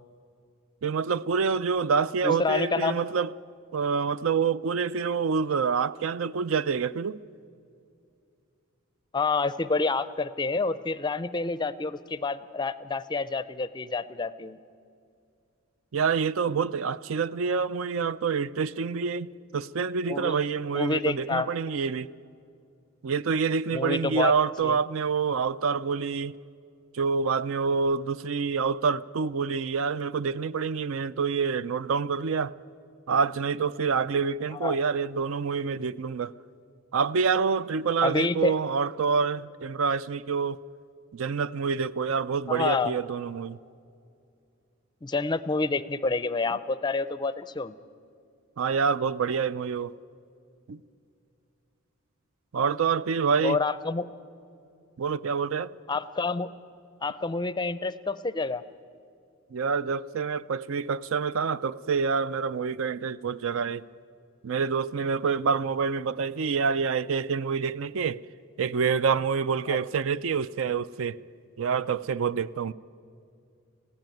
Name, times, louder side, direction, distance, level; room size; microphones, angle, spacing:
voice 1, 0.8-3.3 3.7-7.2 15.9-22.1 23.0-26.4 26.9-32.5 33.1-36.3 36.9-40.6 41.1-43.6 48.6-49.9 50.7-50.8 52.5-53.6 55.0-55.8 59.5-63.8 64.4-68.2 68.6-71.2 71.6-72.7, right 5 dB, 70° right, 0.4 m, -27 dB
voice 2, 2.2-3.0 9.1-14.6 20.1-20.3 20.7-21.5 23.7-24.3 24.6-24.8 34.5-34.8 38.0-38.5 42.5-42.9 45.0-47.7 53.4-54.1 55.9-56.5 57.0-58.6 69.7-69.8, left 3 dB, 20° left, 0.5 m, -28 dB
20.0 x 15.5 x 9.1 m
head